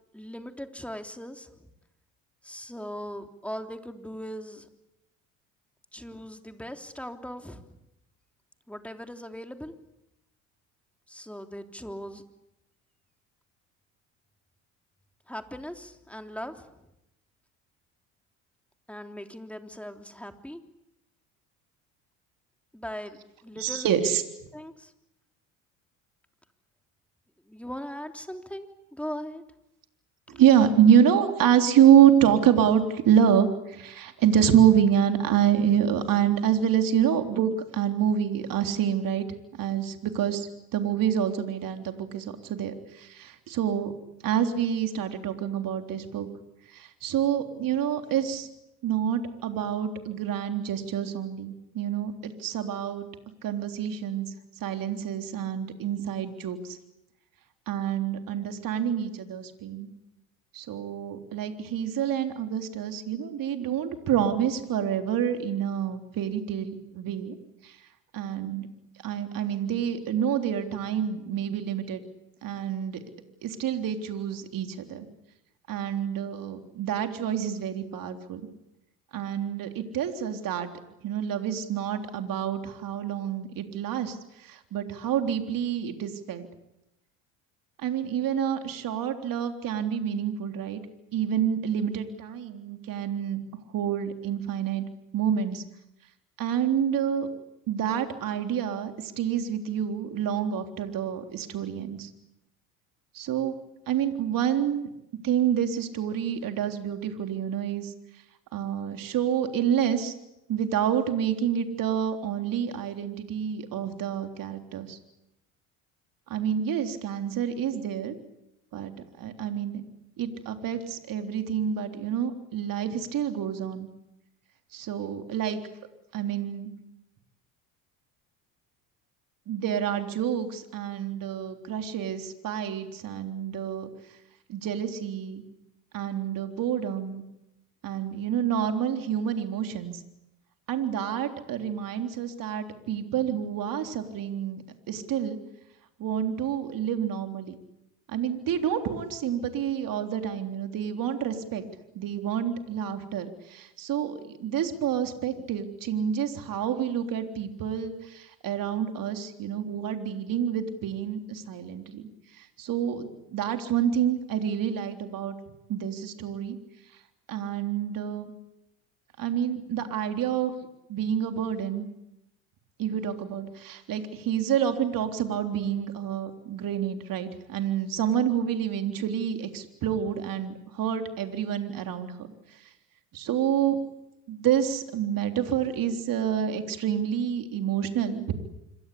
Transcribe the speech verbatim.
limited choices, so all they could do is choose the best out of whatever is available. So they chose happiness and love and making themselves happy by little Yes. things. You want to add something? Go ahead. Yeah, you know, as you talk about love in this movie, and I and as well as you know, book and movie are same, right? As because the movie is also made and the book is also there. So as we started talking about this book, so you know, it's not about grand gestures only. You know, it's about conversations, silences, and inside jokes and understanding each other's pain. So, like Hazel and Augustus, you know, they don't promise forever in a fairy tale way. And I, I mean, they know their time may be limited, and still they choose each other. And uh, that choice is very powerful. And it tells us that, you know, love is not about how long it lasts, but how deeply it is felt. I mean, even a short love can be meaningful, right? Even limited time can hold infinite moments. And uh, that idea stays with you long after the story ends. So, I mean, one thing this story uh, does beautifully, you know, is uh, show illness without making it the only identity of the characters. I mean, yes, cancer is there, but I, I mean, it affects everything, but you know, life still goes on. So, like, I mean, there are jokes and uh, crushes, fights, and uh, jealousy, and uh, boredom, and you know, normal human emotions. And that reminds us that people who are suffering still want to live normally. I mean, they don't want sympathy all the time, you know, they want respect, they want laughter. So, this perspective changes how we look at people around us, you know, who are dealing with pain silently. So, that's one thing I really liked about this story. And uh, I mean, the idea of being a burden, if you talk about, like Hazel often talks about being a grenade, right? And someone who will eventually explode and hurt everyone around her. So, this metaphor is uh, extremely emotional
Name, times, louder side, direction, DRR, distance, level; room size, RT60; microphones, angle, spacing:
voice 1, 0.1-1.7 2.4-4.7 5.9-7.8 8.7-9.8 11.1-12.2 15.3-16.8 18.9-20.6 22.7-23.9 24.5-24.9 27.5-29.4 30.3-30.4, equal, 5° left, 5 dB, 3.4 m, -39 dB
voice 2, 23.6-24.2 30.3-39.3 39.6-43.9 44.2-46.3 46.7-48.5 48.8-53.1 53.4-54.3 54.6-56.8 57.7-59.9 60.5-67.4 67.6-67.8 68.1-68.7 69.0-72.0 72.4-73.0 73.4-75.1 75.7-78.4 79.1-80.7 81.0-84.2 84.4-86.5 87.8-90.8 91.1-93.4 93.7-94.8 95.1-95.6 96.4-97.3 97.7-102.1 103.1-103.6 103.9-107.9 108.5-110.2 110.5-115.0 116.3-118.2 118.7-118.9 119.2-119.8 120.2-123.9 124.7-125.6 126.1-126.7 129.5-133.9 134.5-135.4 135.9-137.2 137.8-140.0 140.7-145.4 146.0-147.6 148.1-151.6 152.0-162.1 162.4-165.4 165.7-166.6 167.3-168.3 169.2-170.5 170.9-171.8 172.8-182.1 183.1-183.8 184.3-188.4, right 9 dB, 55° right, 5 dB, 3.7 m, -27 dB
26.5 x 25.0 x 8.6 m, 0.89 s
hypercardioid pair, 70°, 41 cm